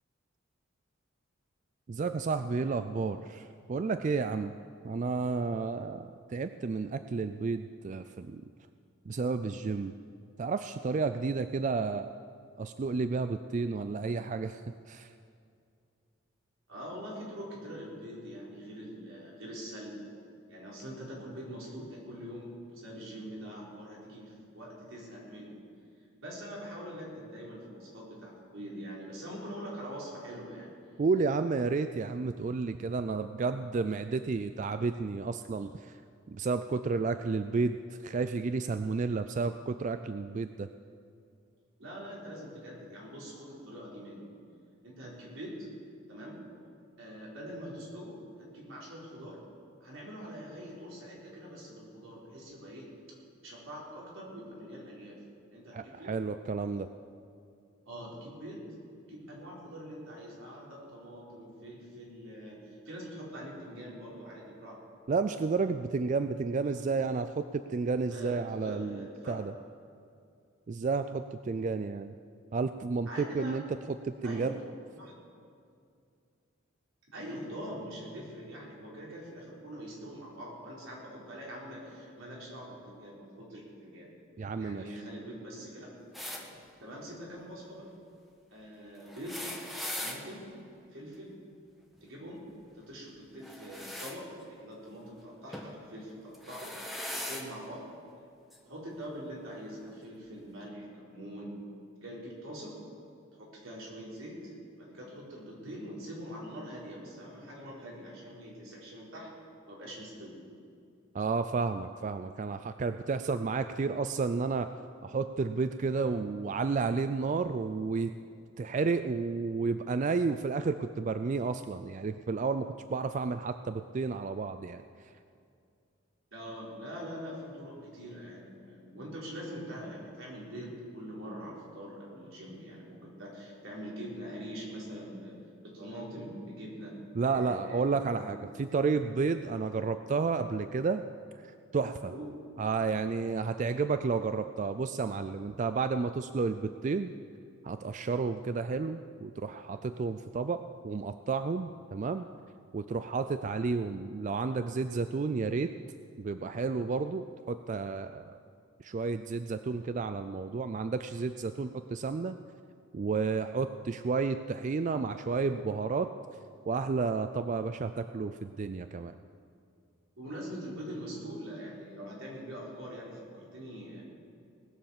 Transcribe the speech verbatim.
ازيك يا صاحبي؟ ايه الاخبار؟ بقول لك ايه يا عم، انا تعبت من اكل البيض في ال... بسبب الجيم. تعرفش طريقة جديدة كده اسلق لي بيها بيضتين ولا اي حاجة؟ اه، والله في طرق كتيرة للبيض، يعني غير ال- غير السلق. يعني اصلا انت تاكل بيض مسلوق ده كل يوم بسبب الجيم ده حوار، هتيجي في وقت تزهق منه. بس انا بحاول اجدد دايما في الوصفات بتاعت البيض يعني، بس انا ممكن اقول لك على وصفة حلوة يعني. قول يا عم، يا ريت يا عم تقول لي كده، انا بجد معدتي تعبتني اصلا بسبب كتر الاكل البيض. خايف يجي لي سالمونيلا بسبب كتر اكل البيض ده. لا لا، انت لازم تجدد يا عم. بص، خد الطريقة دي مني. انت هتجيب بيض، تمام؟ آه، بدل ما هتسلقه هتجيب معاه شوية خضار. هنعمله على هيئة قرص عجة كده بس بالخضار، بحيث يبقى ايه، يشبعك اكتر ويبقى مليان الياف. انت ح- هتجيب بيض. حلو الكلام ده. اه، تجيب بيض. تجيب انواع الخضار اللي انت عايزها، عندك طماطم، فلفل، آه، في ناس بتحط عليه بتنجان برضو عادي براحتك. لا مش لدرجة بتنجان. بتنجان ازاي يعني؟ هتحط بتنجان ازاي آه على تبقى البتاع تبقى ده؟ ازاي هتحط بتنجان يعني؟ هل عادي منطقي ان انت بقى. تحط اي بتنجان؟ خضار براحتك. اي خضار مش هتفرق يعني، هو كده كده في الاخر كله هيستوي مع بعض، وانا ساعات بحط عليه يا عم. مالكش دعوه بالبتنجان، ما تحطش بتنجان. يا عم يعني ماشي. خلي البيض بس كده. تمام، سيبنا كام وصفه بقى. آه بيض، طماطم، فلفل. تجيبهم، تطشهم في البيض في طبق. ده الطماطم تقطعها، الفلفل تقطعه، تحطهم مع بعض. تحط التوابل اللي انت عايزها، فلفل، ملح، كمون. كده تجيب طاسة، تحط فيها شوية زيت. بعد كده تحط البيضتين وتسيبهم على نار هادية، بس أهم حاجة نار هادية عشان ما يتلسعش من تحت وما يبقاش مستوي. اه فاهمك فاهمك. انا ح- كانت بتحصل معايا كتير اصلا ان انا احط البيض كده واعلي عليه النار ويتحرق ويبقى ني، وفي الاخر كنت برميه اصلا. يعني في الاول ما كنتش بعرف اعمل حتى بيضتين على بعض يعني. اه، لا لا لا، في طرق كتيرة يعني. وانت مش لازم تع- يعني تعمل بيض كل مرة على الفطار قبل الجيم، يعني ممكن تع- تعمل جبنة قريش مثلا ب- بطماطم بجبنة. لا لا، آه اقول لك على حاجة. في طريقة بيض انا جربتها قبل كده، تحفة. قول. آه يعني هتعجبك لو جربتها. بص يا معلم، انت بعد ما تسلق البيضتين هتقشرهم كده حلو، وتروح حاططهم في طبق ومقطعهم تمام، وتروح حاطط عليهم لو عندك زيت زيتون يا ريت، بيبقى حلو برضو. تحط آه، شوية زيت زيتون كده على الموضوع. ما عندكش زيت زيتون حط سمنة، وحط شوية طحينة مع شوية بهارات، وأحلى طبق يا باشا هتاكله في الدنيا كمان. بمناسبة البيض المسلوق، لا يعني لو هتعمل بيه أفكار يعني فكرتني.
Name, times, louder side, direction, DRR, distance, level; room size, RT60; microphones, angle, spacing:
voice 1, 1.9-4.6 4.8-8.4 9.1-10.0 10.4-12.1 12.6-14.6 14.9-15.1 31.0-36.0 36.3-40.7 55.7-56.9 65.1-69.5 70.7-72.2 72.5-73.6 73.9-74.6 84.4-84.8 111.1-114.7 115.0-118.1 118.6-124.8 137.1-141.0 141.4-142.1 142.6-147.1 147.6-152.2 152.7-155.7 156.2-158.4 158.8-162.4 162.9-166.1 166.7-169.1, right 4 dB, 40° right, 10 dB, 0.3 m, -31 dB
voice 2, 16.7-20.0 20.5-25.6 26.2-30.7 41.8-44.2 44.8-45.7 46.1-46.4 47.0-49.4 49.8-52.9 53.4-55.2 55.5-56.1 56.7-56.8 57.9-64.8 68.1-69.3 73.1-73.6 74.2-75.1 77.1-84.1 84.6-85.9 86.2-86.4 86.8-87.9 88.5-89.5 89.9-90.5 90.9-91.4 92.0-92.4 92.7-96.7 97.1-97.9 98.7-101.5 102.0-102.8 103.3-109.3 109.7-110.4 126.3-135.4 135.6-137.8 138.1-138.3 142.1-142.3 170.2-174.0, equal, 85° right, -5 dB, 4.3 m, -44 dB
sound 1, 86.1-86.4 89.1-90.2 93.4-94.2 95.5-95.7 96.3-97.5 98.5-98.6 99.8-99.9, left 1 dB, ahead, 1.2 m, -39 dB
19.5 x 7.1 x 7.2 m, 2.4 s
head